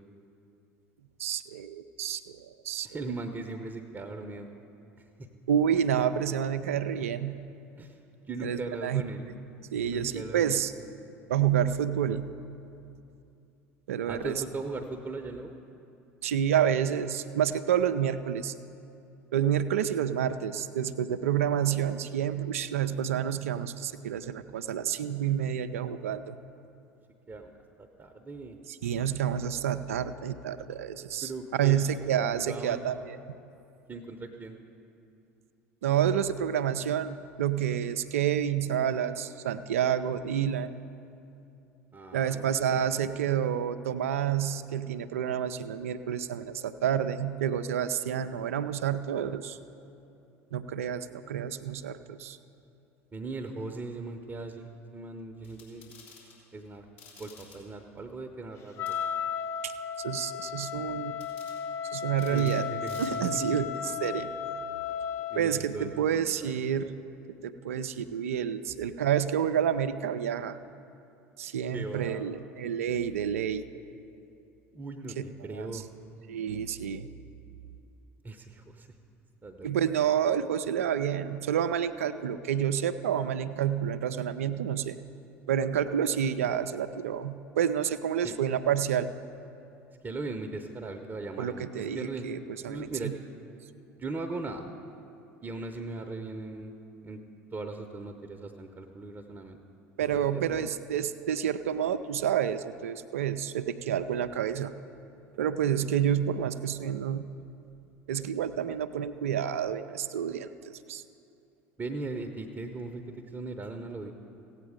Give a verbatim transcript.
El man que siempre se queda dormido. Uy, no, pero ese man me cae re bien. Yo Él nunca es he hablado buena con él. gente. Sí, yo Nunca he sí, hablado con él. pues, para jugar fútbol. Pero Ah, el ¿te gusta resto, jugar fútbol allá, no? sí, a veces, más que todos los miércoles. Los miércoles y los martes, después de programación, siempre, ush, la vez pasada nos quedamos hasta que la cena como hasta las cinco y media ya jugando. Se quedaron hasta tarde. Sí, nos quedamos hasta tarde y tarde a veces. Pero A veces ¿quién, se quién queda, se queda jugaban? también. ¿Quién contra quién? No, los de programación, lo que es Kevin, Salas, Santiago, Dylan. La vez Ah, pasada se quedó Tomás, que él tiene programación los miércoles también hasta tarde. Llegó Sebastián, no éramos hartos. No creas, no creas, somos hartos. vení, el José, ese man que hace. Ese man, yo siento que es narco. O el papá es narco. Algo de tener raro. Eso es, eso es un, eso es una realidad. Así, un misterio. Pues, ¿qué te puedo decir? ¿Qué te puedo decir, Luis? Él, él cada vez que juega a la América viaja. Que Siempre, va. el- de ley, de ley. Uy, no ¿Qué te más? creo. Sí, sí. Ese José. Estás Y loco. pues no, el José le va bien. Solo va mal en cálculo. Que yo sepa, va mal en cálculo. En razonamiento, no sé. Pero en cálculo sí, ya se la tiró. Pues no sé cómo les fue en la parcial. Es que ya lo vi muy descarado que vaya Por mal. lo que te Es que dije re- que pues a mí me pues mira, yo, exigen. yo no hago nada. Y aún así me va re bien en, en todas las otras materias, hasta en cálculo y razonamiento. Pero, pero Entonces, es, es- de cierto modo tú sabes, entonces pues se te queda algo en la cabeza. Pero pues es que ellos por más que estudien, no, es que igual también no ponen cuidado y no estudian, entonces pues, ven y a ti, ¿qué? ¿Cómo fue que te exoneraron a lo vi?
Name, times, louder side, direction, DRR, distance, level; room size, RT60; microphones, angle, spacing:
voice 1, 1.2-2.9 5.5-7.4 8.4-9.0 9.7-10.7 11.3-12.3 13.9-14.4 16.2-18.5 19.3-26.4 28.7-33.4 35.8-40.7 42.1-49.6 50.5-52.4 59.6-61.2 61.9-62.7 63.0-63.7 64.0-64.3 65.3-66.9 67.3-70.6 71.4-73.6 75.2-75.3 75.5-75.8 76.3-77.1 79.6-85.0 85.5-89.1 91.4-93.1 100.0-104.7 105.4-107.3 108.1-111.0, right 9 dB, 75° right, 11 dB, 0.4 m, -29 dB
voice 2, 2.8-4.5 5.0-5.3 7.8-8.0 8.3-9.3 9.8-10.6 14.1-15.5 27.3-27.5 27.8-28.6 31.2-31.8 32.1-32.8 33.9-34.6 41.9-42.8 53.1-55.9 56.5-56.9 57.2-59.0 62.3-63.5 65.3-66.5 71.7-72.2 74.7-75.8 78.2-78.9 79.4-79.7 88.2-88.4 90.0-92.3 92.7-93.2 94.0-94.6 95.4-96.7 97.0-97.2 97.5-99.6 100.1-100.7 111.8-114.1, right 3 dB, 25° right, 5 dB, 0.8 m, -39 dB
sound 1, 55.4-56.4 57.0-57.6 58.9-59.0 61.2-61.6 62.2-62.6 62.9-63.1, left 5 dB, 70° left, 3.2 m, -52 dB
Wind instrument woodwind instrument, 58.8-65.6, left 7 dB, 35° left, 0.8 m, -34 dB
16.0 x 8.2 x 5.0 m, 2.7 s
figure-of-eight pair, 65°, 8 cm